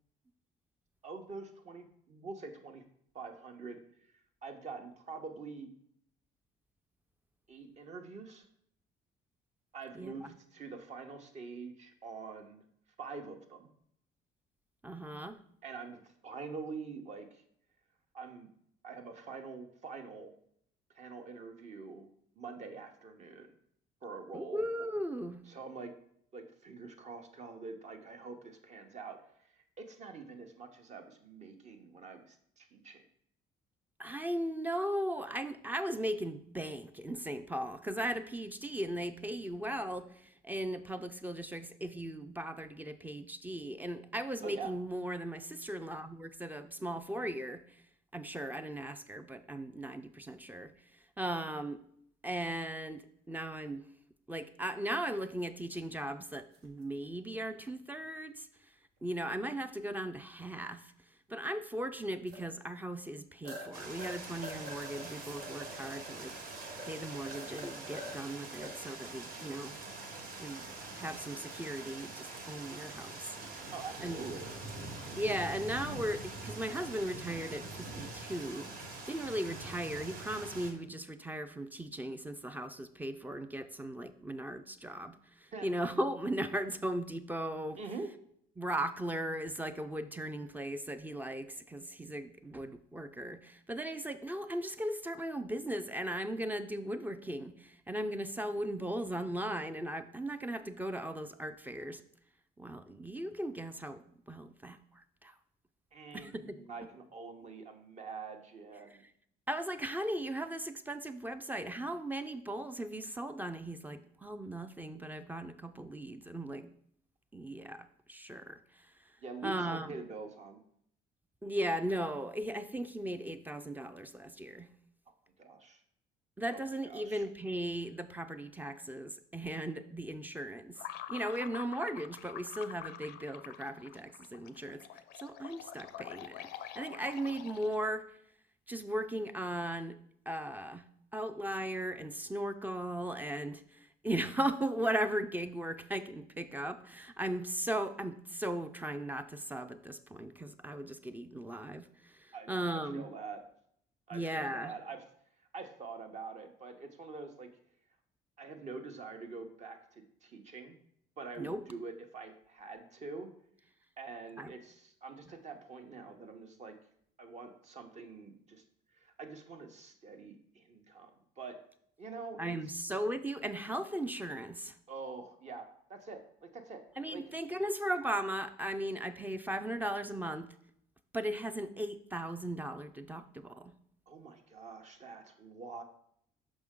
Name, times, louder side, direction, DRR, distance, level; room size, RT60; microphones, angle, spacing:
voice 1, 1.0-2.8 3.1-3.8 4.4-5.7 7.5-8.4 9.7-12.6 13.0-13.7 15.6-17.4 18.1-18.5 18.8-20.3 20.9-22.1 22.4-23.5 24.0-24.6 25.5-25.9 26.3-33.0 44.4-44.7 73.7-74.5 85.5-85.7 87.8-88.1 105.9-109.0 119.2-120.6 125.4-125.8 126.5-127.2 137.0-137.1 152.3-153.4 154.1-155.0 155.5-157.5 158.4-160.8 161.2-163.3 164.0-166.7 167.2-168.6 168.9-171.1 171.4-171.6 172.0-172.6 174.9-176.8 177.1-177.2 184.1-185.8, right 4 dB, 45° right, 5 dB, 0.9 m, -45 dB
voice 2, 14.8-15.4 24.3-25.4 34.0-47.6 48.1-50.7 51.2-51.8 52.2-53.8 54.3-58.5 59.0-60.9 61.3-66.3 66.6-69.8 70.4-70.7 70.9-73.4 74.0-74.2 75.2-78.7 79.1-87.8 88.6-102.0 102.6-105.3 106.1-106.6 109.5-116.7 117.3-118.9 119.4-119.9 121.4-124.7 126.4-134.8 135.2-136.5 136.8-138.1 138.7-140.0 140.3-140.9 141.1-153.1 154.1-154.7 161.4-161.6 164.4-164.5 172.4-174.8 177.0-180.5 181.1-183.7, right 1 dB, 10° right, 10 dB, 0.4 m, -37 dB
sound 1, 56.5-56.7 59.2-59.3 62.3-62.4 62.9-63.0 63.4-63.7 64.0-68.7 69.2-69.4 70.0-70.5 74.0-74.2, equal, 80° right, 1.4 m, -47 dB
sound 2, 63.7-80.7, right 2 dB, 60° right, 1.4 m, -44 dB
sound 3, 130.8-138.0, left 11 dB, 75° left, 0.5 m, -46 dB
6.1 x 5.4 x 3.7 m, 0.67 s
cardioid pair, 110°, 17 cm